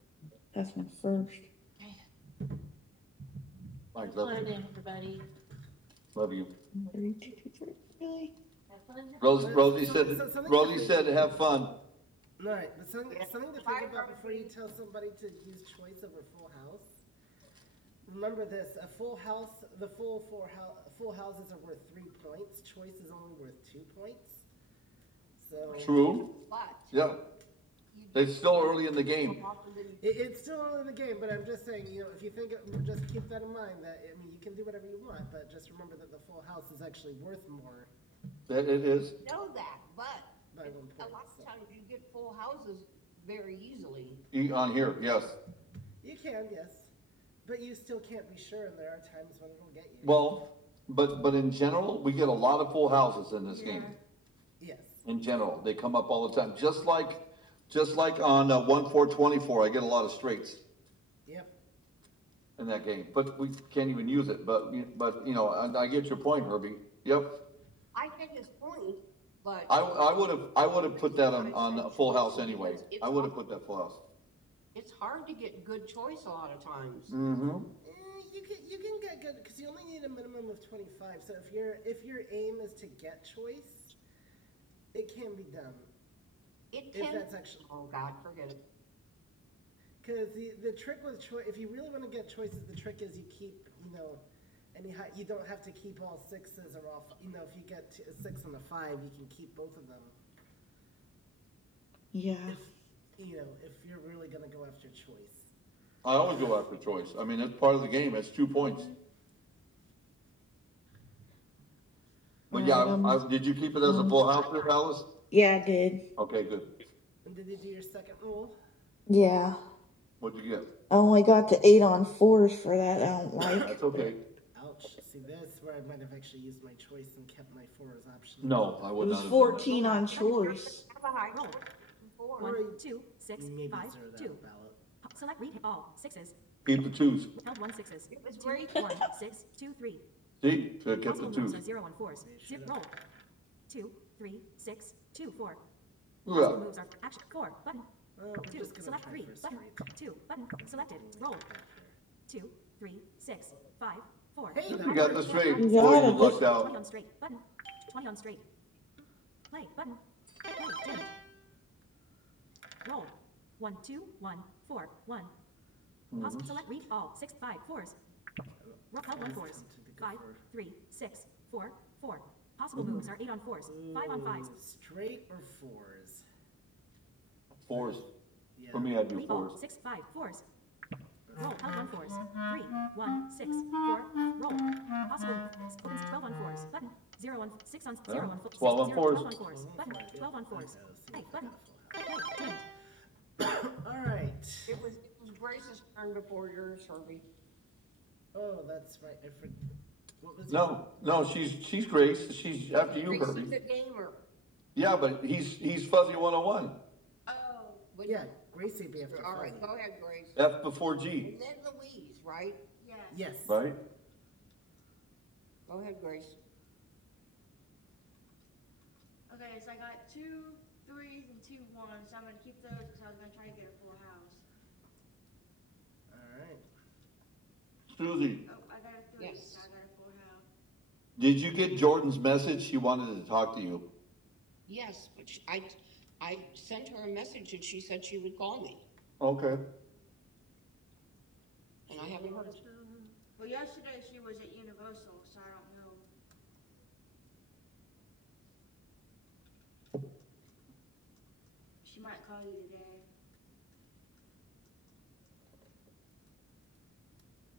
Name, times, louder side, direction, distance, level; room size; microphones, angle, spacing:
voice 1, 0.5-1.4 6.7-7.1 8.0-8.3 102.1-102.6 112.5-113.2 113.9-114.1 115.3-116.0 119.1-119.8 120.9-123.6 129.0-130.8 155.6-156.4, left 2 dB, 20° left, 0.6 m, -25 dB
voice 2, 2.2-2.7 3.3-5.7 9.4-11.0 12.4-16.8 18.1-24.2 25.5-25.9 28.9-29.0 30.0-37.9 38.2-38.4 40.5-41.1 41.4-41.5 45.7-46.7 47.4-50.1 51.1-51.3 54.6-54.8 61.3-61.5 77.8-83.7 84.9-85.9 86.9-87.6 90.0-94.2 94.7-100.1 102.5-102.7 103.2-105.3 106.2-106.6 107.2-107.3 110.9-111.1 111.6-111.7 114.2-114.5 117.2-118.7 123.4-123.8 124.5-128.9 129.7-130.3 131.3-131.5 131.8-131.9 132.4-134.7 135.1-136.3 137.4-138.1 138.4-139.3 139.6-140.0 141.0-143.3 143.7-143.9 144.2-145.6 146.3-147.8 148.2-151.9 152.3-152.5 152.8-153.5 153.8-154.0 154.4-155.6 155.9-158.4 159.5-160.0 160.4-161.6 162.6-163.1 163.6-165.3 166.1-167.9 168.6-171.2 171.5-171.7 172.0-172.2 172.6-176.4 177.7-178.0 178.6-180.4 181.3-182.2 182.5-184.1 184.4-185.4 185.9-186.9 187.2-194.8 195.6-195.7 198.3-199.7 200.2-200.7 208.1-209.6 213.1-213.4 222.7-222.8 223.5-223.6 226.1-226.8 241.9-243.2, right 3 dB, 40° right, 1.4 m, -42 dB
voice 3, 3.9-5.2 6.1-6.5 8.7-10.2 10.5-11.7 25.9-26.2 26.9-27.2 28.1-29.3 38.5-39.1 44.3-45.2 50.0-50.4 50.9-53.8 55.1-57.1 57.7-60.6 62.6-66.8 67.0-67.3 69.7-72.8 73.0-73.9 77.1-77.6 106.0-108.7 112.5-115.0 116.2-116.6 120.2-120.6 123.8-124.1 128.4-129.3 136.7-137.2 140.4-141.5 146.3-146.5 154.8-155.6 155.8-156.6 166.1-166.3 172.8-173.0 177.7-178.0 178.7-179.5 188.1-188.3 188.6-189.2 200.5-200.8 201.0-203.4 204.8-206.7 210.4-211.3 213.5-213.7 228.0-228.4 231.2-233.8 239.2-239.6 249.9-250.0, right 2 dB, 15° right, 1.6 m, -28 dB
voice 4, 13.7-14.5 26.5-26.7 27.9-28.7 29.3-30.0 39.2-40.2 40.6-40.7 41.0-42.8 43.2-44.2 67.9-69.0 69.4-69.7 70.9-73.3 74.7-77.1 86.7-87.2 87.7-88.5 130.4-130.5 130.9-131.6 132.0-132.5 138.1-138.7 194.7-197.3 203.1-204.1 207.9-208.1 209.1-210.4 211.2-212.6 215.7-216.3 229.2-229.7 234.7-238.7 241.9-242.5, right 5 dB, 85° right, 1.2 m, -41 dB
voice 5, 53.5-53.9 56.8-56.9 108.5-109.0 155.8-156.4 207.3-207.8 212.8-213.2 219.3-220.6 220.9-224.4 228.5-230.4 243.4-246.0 246.8-246.9 251.8-253.0, left 1 dB, 65° left, 2.6 m, -47 dB
Wind instrument woodwind instrument, 181.3-186.7, left 3 dB, 80° left, 1.4 m, -36 dB
21.0 x 15.5 x 2.6 m
wide cardioid pair, 85°, 31 cm